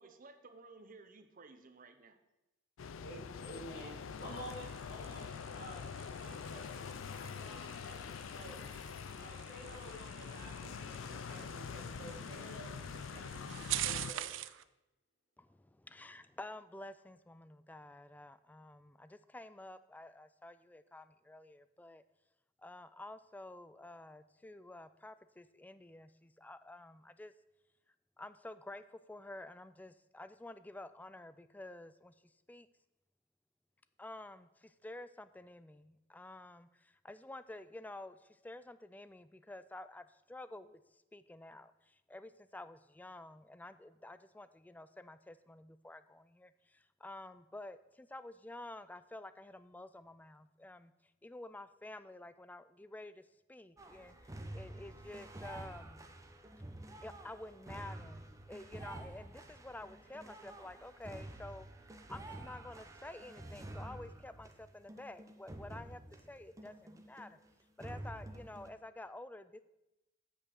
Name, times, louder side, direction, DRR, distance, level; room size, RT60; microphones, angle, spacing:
voice 1, 0.0-2.2, right 3 dB, 45° right, 8 dB, 0.8 m, -56 dB
sound 1, 2.8-14.1, left 6 dB, 80° left, 0.4 m, -45 dB
voice 2, 3.0-5.9 6.2-6.6 7.0-8.6 9.2-12.7 13.1-14.3, equal, 60° left, -2 dB, 2.8 m, -51 dB
sound 2, 3.9-14.6, right 14 dB, 70° right, 0.4 m, -46 dB
voice 3, 15.4-22.0 22.6-27.3 28.2-32.7 34.0-50.9 51.2-54.2 54.5-56.1 57.0-61.7 62.1-66.0 66.3-67.4 67.8-69.6, left 2 dB, 10° left, 13 dB, 0.3 m, -50 dB
sound 3, 53.8-67.5 67.8-68.7, right 1 dB, 15° right, 0.7 m, -49 dB
8.0 x 6.2 x 6.5 m, 0.96 s
head